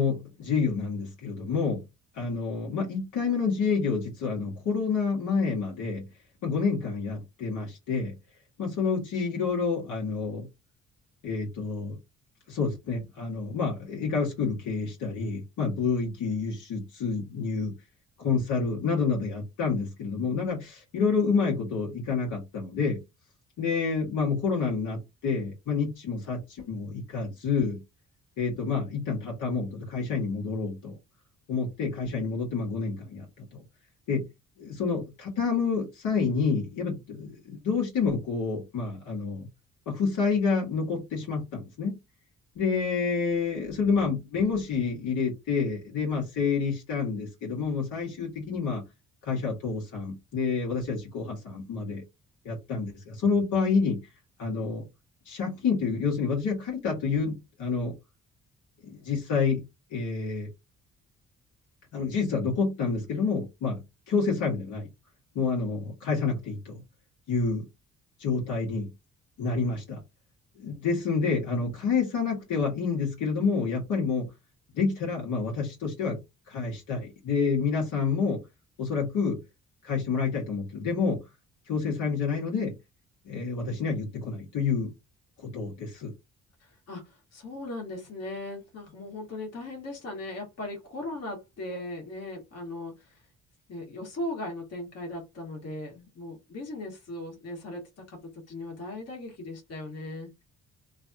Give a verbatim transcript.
自営業なんですけれども、あの、まあ、いっかいめの自営業、実はあのコロナ前まで、まあ、ごねんかんやってまして、まあ、そのうちいろいろ、あの、えっと、そうですね、あの、まあ、英会話スクール経営したり、まあ、貿易、輸出、入、コンサルなどなどやったんですけれども、なんかいろいろうまいこといかなかったので、で、まあ、もうコロナになって、まあ、ニッチもサッチもいかず、えっと、まあ、一旦畳もうと、会社員に戻ろうと思って、会社員に戻って、まあ、ごねんかんやったと。で、その畳む際に、やっぱどうしてもこう、まあ、あの、まあ、負債が残ってしまったんですね。で、それでまあ、弁護士入れて、で、まあ、整理したんですけども、もう最終的にまあ、会社は倒産、で、私は自己破産までやったんですが、その場合に、あの、借金という、要するに私が借りたという、あの、実際、えー、あの事実は残ったんですけども、まあ、強制債務ではない、もうあの返さなくていいという状態になりました。ですんで、あの返さなくてはいいんですけれども、やっぱりもうできたら、まあ、私としては返したい。で、皆さんもおそらく返してもらいたいと思っている。でも、強制債務じゃないので、えー、私には言ってこないということです。あ、そうなんですね。なんかもう本当に大変でしたね。やっぱりコロナってね、あの、ね、予想外の展開だったので、もうビジネスをね、されてた方たちには大打撃でしたよね。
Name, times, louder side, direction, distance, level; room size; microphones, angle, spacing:
voice 1, 0.0-1.8 2.2-6.1 6.4-8.1 8.6-10.5 11.2-12.0 12.5-17.7 18.2-23.0 23.6-27.8 28.4-31.0 31.5-33.6 34.1-34.2 34.6-39.5 39.9-42.0 42.5-48.8 49.3-52.0 52.4-54.0 54.4-54.8 55.3-57.9 58.8-59.7 59.9-60.5 61.9-64.9 65.3-66.8 67.3-67.6 68.2-68.9 69.4-70.0 70.6-74.3 74.7-76.2 76.5-78.4 78.8-79.4 79.8-81.2 81.7-82.8 83.2-84.9 85.4-86.1, left 5 dB, 80° left, 1.5 m, -28 dB
voice 2, 86.6-92.9 93.7-100.3, left 2 dB, 55° left, 1.6 m, -38 dB
3.2 x 2.4 x 2.7 m
cardioid pair, 90°, 30 cm